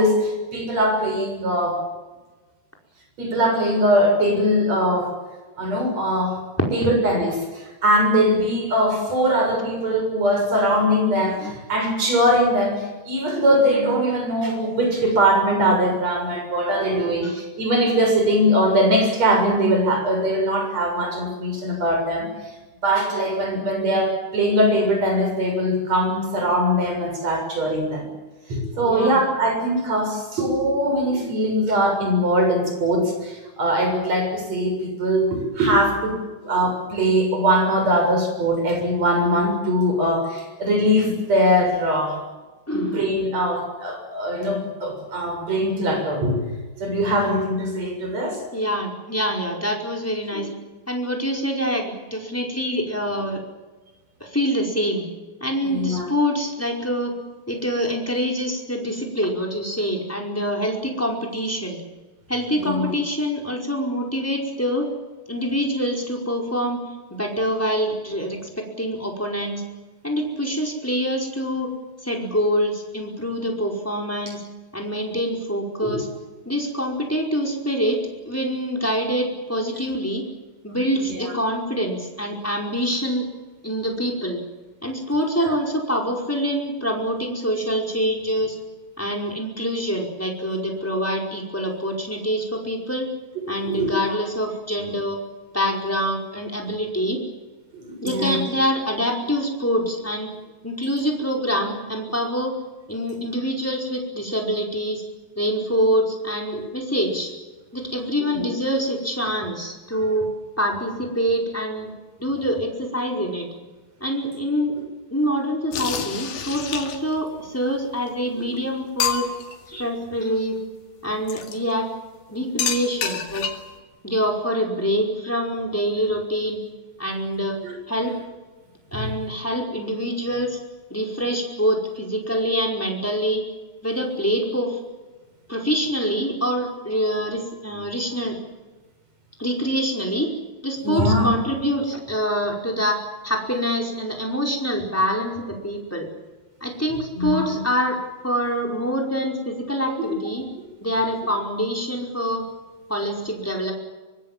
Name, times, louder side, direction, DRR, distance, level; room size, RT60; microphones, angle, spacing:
voice 1, 0.0-1.8 3.2-5.2 5.6-6.4 6.7-22.3 22.8-28.0 28.5-42.2 42.7-46.5 46.8-48.4 55.6-56.1 62.5-62.9 75.8-76.0 81.0-81.3 85.4-85.5 93.6-94.0 97.0-97.1 97.7-98.4 106.5-106.6 127.6-127.7 128.9-129.1 140.8-141.3 147.2-147.6 150.0-150.1, equal, 40° right, 4 dB, 7.9 m, -21 dB
voice 2, 16.8-17.4 28.8-29.2 42.7-43.1 48.5-50.5 50.9-53.4 54.2-55.0 55.4-57.1 57.5-61.8 62.3-64.9 65.3-66.8 67.1-69.6 70.0-71.7 72.0-74.4 74.7-76.1 76.4-80.2 80.6-83.3 83.6-84.4 84.8-88.5 89.0-93.1 93.5-95.2 95.5-97.2 98.0-100.3 100.6-102.6 102.9-105.0 105.3-107.3 107.7-110.3 110.6-111.9 112.2-113.5 114.0-114.7 115.1-119.3 119.7-120.6 121.0-121.9 122.3-123.5 124.0-126.6 127.0-127.6 127.9-128.2 128.9-130.6 130.9-133.4 133.8-134.8 135.5-138.4 139.4-140.3 140.6-146.1 146.6-148.0 148.2-150.4 150.8-152.4 152.9-153.7, equal, 5° left, 0 dB, 4.6 m, -25 dB
sound 1, 115.7-117.2 118.1-118.2 118.5-118.6 119.0-119.6 121.3-121.6 122.6-123.8, left 7 dB, 60° left, 3.8 m, -27 dB
24.5 x 24.0 x 7.5 m, 1.2 s
omnidirectional pair, 4.7 m